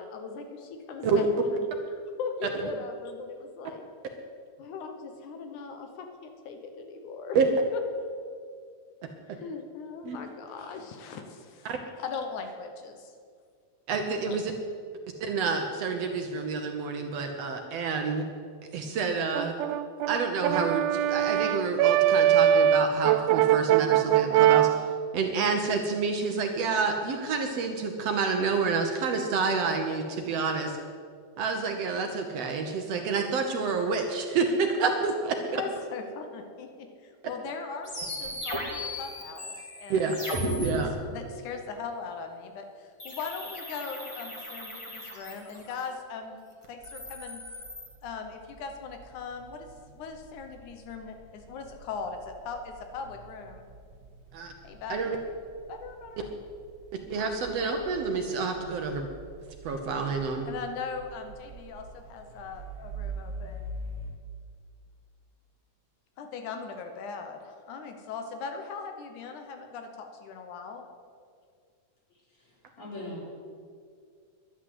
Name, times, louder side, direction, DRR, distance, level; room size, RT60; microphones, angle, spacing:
voice 1, 0.0-1.6 1.9-3.8 4.6-7.4 7.7-7.8 9.3-11.7 12.0-13.1 14.3-14.4 35.6-40.1 40.7-46.4 46.7-47.4 48.0-49.7 50.0-53.7 54.6-55.1 55.7-56.3 60.5-63.7 66.2-70.9, left 5 dB, 80° left, 5 dB, 2.5 m, -39 dB
voice 2, 13.9-14.5 15.2-18.2 18.7-19.5 20.1-24.8 25.1-30.8 31.4-35.6 39.9-40.2 40.6-41.0 54.3-54.5 54.9-55.2 57.1-59.1 59.7-60.5, right 4 dB, 65° right, 4 dB, 1.9 m, -28 dB
Brass instrument, 19.3-24.8, right 10 dB, 85° right, 1.5 m, -22 dB
sound 1, 37.8-40.7 43.0-45.8 46.6-47.9, equal, 15° left, 1.4 m, -36 dB
sound 2, 46.8-64.1, right 2 dB, 40° right, 2.6 m, -46 dB
voice 3, 72.3-73.2, left 1 dB, 50° left, -6 dB, 5.5 m, -41 dB
11.0 x 10.5 x 7.7 m, 2.1 s
omnidirectional pair, 3.4 m